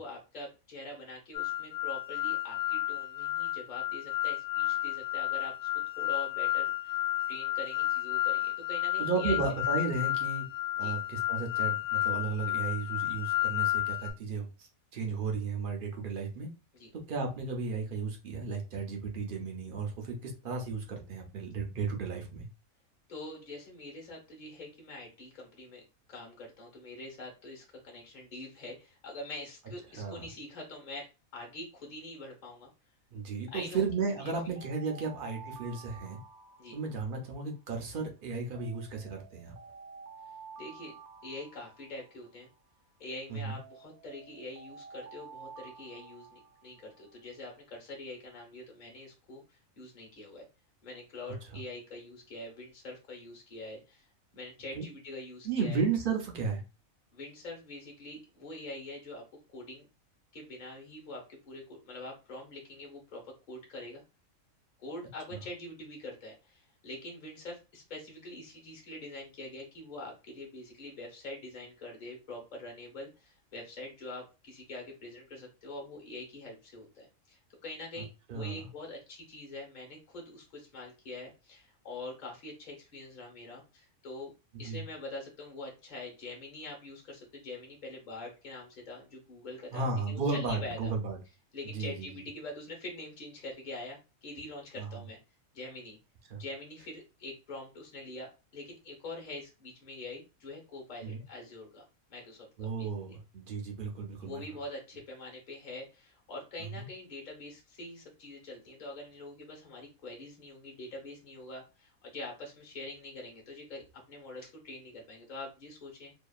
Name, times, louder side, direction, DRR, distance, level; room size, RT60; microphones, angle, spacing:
voice 1, 0.0-9.4 10.8-10.9 16.7-16.9 23.1-25.8 26.1-32.7 33.5-33.8 34.2-34.5 36.6-36.8 40.2-40.9 41.2-42.5 43.0-50.5 50.8-55.8 57.1-59.9 60.3-64.0 64.8-84.3 84.6-90.9 91.5-95.2 95.5-96.0 96.4-101.8 102.1-103.2 104.2-116.1, left 2 dB, 35° left, 0 dB, 0.9 m, -45 dB
sound 1, 1.3-14.1, left 15 dB, 65° left, 0.8 m, -32 dB
voice 2, 9.0-10.5 10.8-16.5 17.1-22.5 30.0-30.3 33.1-36.2 36.7-39.5 43.3-43.6 51.5-51.6 54.8-54.9 55.4-56.6 78.0-78.1 78.3-78.7 84.5-84.8 89.7-91.2 91.7-92.1 94.8-94.9 96.3-96.4 101.0-101.2 102.6-104.4 106.8-106.9, right 4 dB, 55° right, 2 dB, 0.6 m, -34 dB
Alarm, 33.9-38.0 38.6-43.0 43.6-47.4, right 5 dB, 85° right, 1.0 m, -52 dB
2.8 x 2.3 x 2.3 m, 0.29 s
omnidirectional pair, 1.5 m